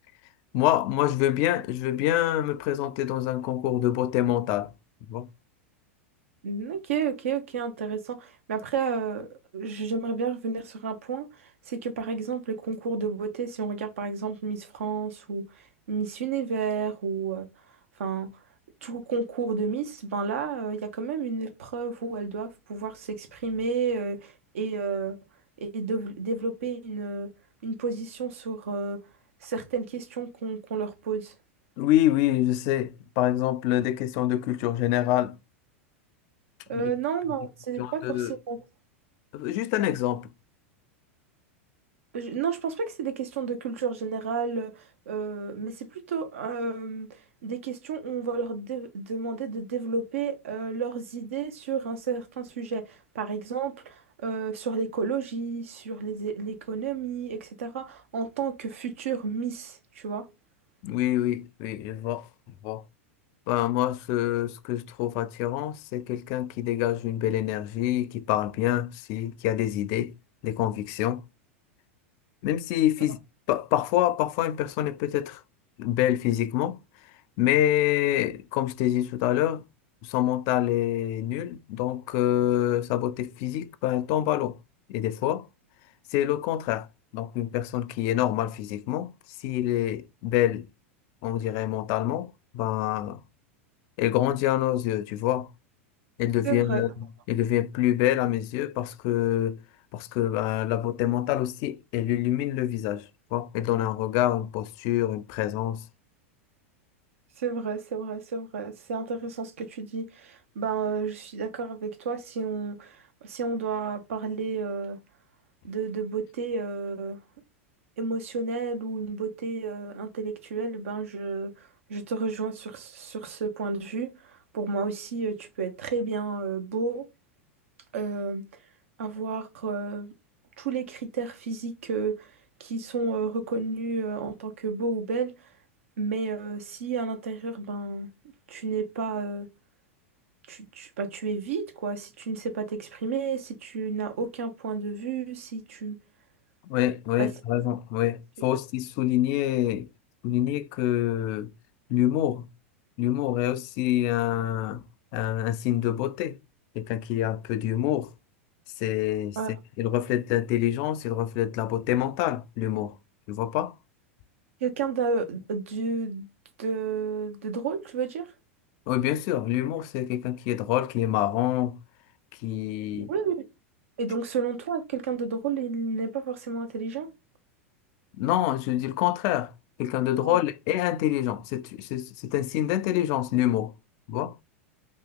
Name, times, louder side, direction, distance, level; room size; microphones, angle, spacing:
voice 1, 0.5-4.7 5.1-5.3 31.8-35.4 36.7-36.9 37.8-38.3 39.3-40.3 60.8-62.3 62.6-62.8 63.5-70.1 70.4-71.2 72.4-73.2 73.5-75.4 75.8-76.8 77.4-79.6 80.0-84.6 84.9-85.4 86.1-86.9 87.1-89.1 89.4-90.7 91.2-93.2 94.0-95.5 96.2-99.6 99.9-105.8 146.6-149.9 150.2-151.5 151.9-152.5 153.0-154.8 155.1-156.4 156.8-158.1 158.8-162.9 163.3-163.7 168.9-171.8 172.4-173.1 178.2-179.5 179.8-183.7 184.1-184.4, left 13 dB, 50° left, 0.4 m, -26 dB
voice 2, 6.4-9.3 9.5-11.3 11.7-15.4 15.9-17.5 18.0-18.3 18.8-25.2 25.6-27.3 27.6-29.0 29.4-31.3 36.7-38.6 42.1-47.1 47.4-60.2 96.4-96.8 107.4-115.0 115.6-117.2 118.0-121.5 121.9-127.0 127.9-128.4 129.0-130.1 130.6-132.3 132.6-135.3 136.0-138.1 138.5-139.5 140.5-146.0 147.2-147.3 159.4-159.6 164.6-166.2 166.6-168.3 172.9-173.5 174.0-177.1 180.2-180.4, right 5 dB, 75° right, 0.8 m, -31 dB
3.0 x 2.7 x 3.8 m
hypercardioid pair, 95°, 7 cm